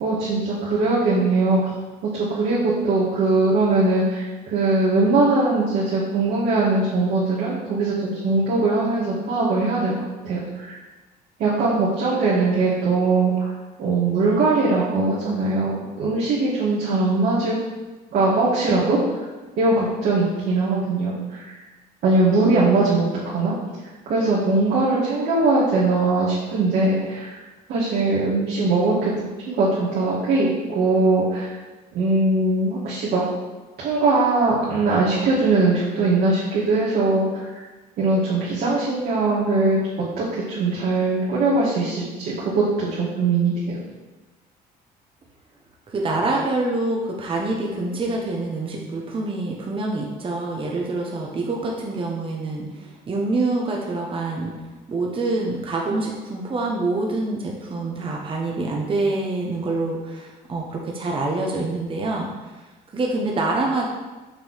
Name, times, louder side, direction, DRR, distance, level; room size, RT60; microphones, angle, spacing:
voice 1, 0.0-1.6 2.0-9.9 10.2-10.8 11.4-13.5 13.8-17.6 18.1-19.0 19.6-21.6 22.0-23.5 24.1-27.3 27.7-29.1 29.5-31.5 31.9-33.2 33.8-37.6 38.0-43.8, right 3 dB, 70° right, -9 dB, 2.2 m, -21 dB
voice 2, 45.9-62.5 62.9-63.9, right 2 dB, 30° right, -1 dB, 1.1 m, -26 dB
6.7 x 3.9 x 6.4 m, 1.2 s
cardioid pair, 110°, 17 cm